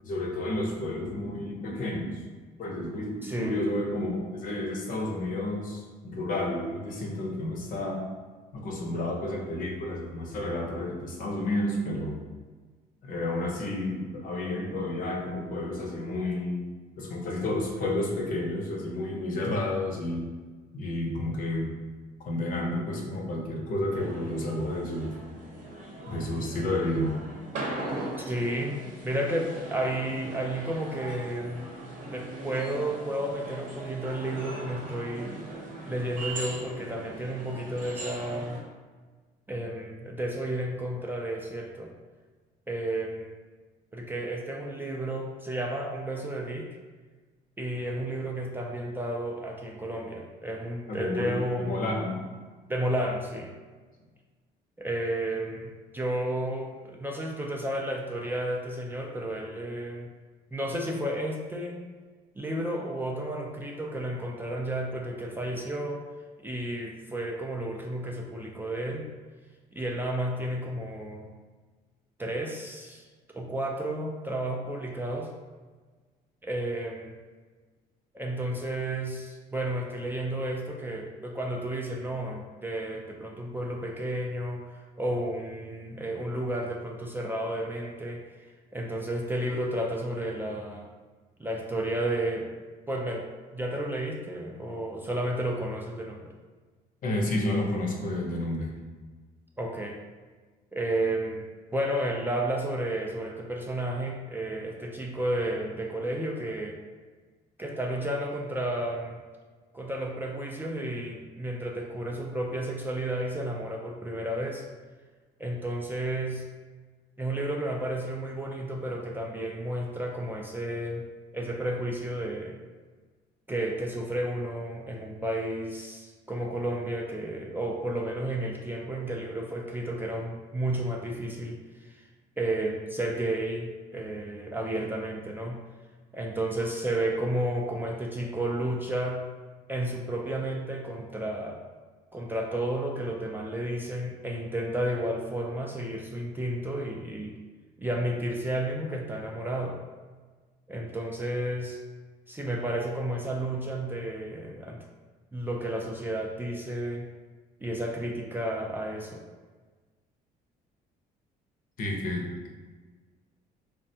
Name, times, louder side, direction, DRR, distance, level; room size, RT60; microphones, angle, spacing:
voice 1, 0.0-2.2 2.6-8.0 8.5-12.2 13.0-20.2 20.7-21.7 22.2-25.2 26.1-27.2 50.9-52.2 97.0-98.7 161.8-162.3, left 1 dB, 55° left, 0 dB, 0.6 m, -31 dB
voice 2, 3.2-3.6 28.2-31.7 32.1-35.3 35.9-38.6 39.5-41.9 42.7-43.3 43.9-46.7 47.6-51.8 52.7-53.5 54.8-60.1 60.5-61.8 62.4-66.0 66.4-69.1 69.7-71.3 72.2-73.0 73.3-75.3 76.4-77.1 78.1-88.2 88.7-90.9 91.4-92.5 92.9-93.3 93.5-96.3 99.6-100.0 100.7-101.4 101.7-106.8 107.6-109.2 109.7-114.6 115.4-116.4 117.2-121.0 121.3-122.6 123.5-132.0 132.4-135.6 136.1-139.2 139.7-141.6 142.1-147.4 147.8-149.8 150.7-151.8 152.3-154.9 155.3-157.1 157.6-159.2, right 1 dB, 10° right, -1 dB, 0.3 m, -32 dB
sound 1, 23.9-38.6, right 2 dB, 50° right, 0.8 m, -39 dB
3.4 x 2.1 x 2.7 m, 1.4 s
cardioid pair, 110°, 17 cm